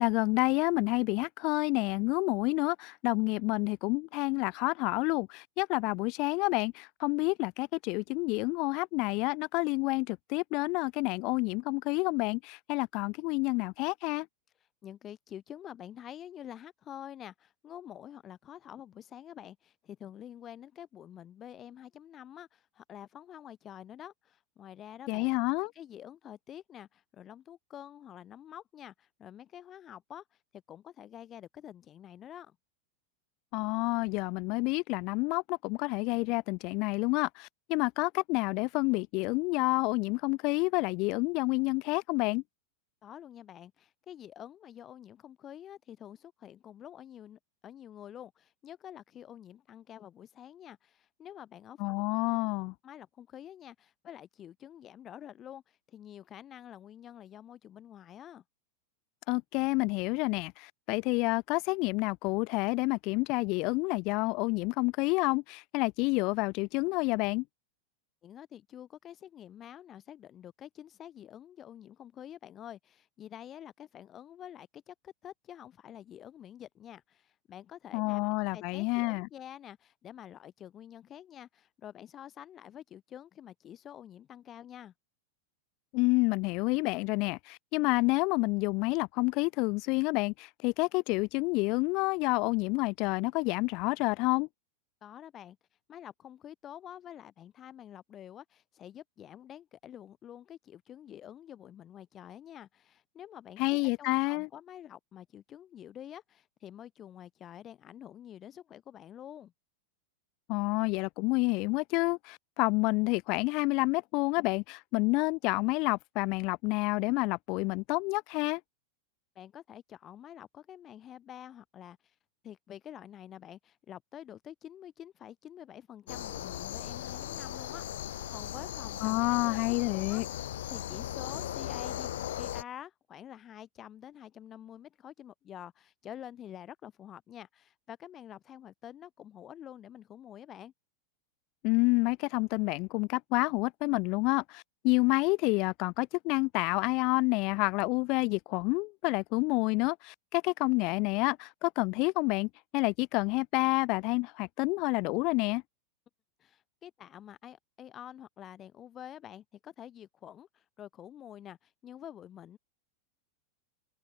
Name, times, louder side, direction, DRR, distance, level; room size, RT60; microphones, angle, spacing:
voice 1, 0.0-14.3 25.1-25.7 33.5-42.4 51.8-52.7 59.3-67.4 77.9-79.3 85.9-94.5 103.6-104.5 110.5-118.6 129.0-130.3 141.6-155.6, left 27 dB, 35° left, 0.3 m, -29 dB
voice 2, 14.8-25.3 25.8-30.2 30.5-32.6 43.0-52.0 52.8-58.4 68.2-78.3 78.5-84.9 95.0-95.6 95.9-109.5 119.4-122.0 122.4-140.7 156.4-162.6, left 10 dB, 20° left, 3.5 m, -48 dB
sound 1, 126.1-132.6, left 12 dB, 80° left, 0.7 m, -38 dB
open air
supercardioid pair, 170°, 0 cm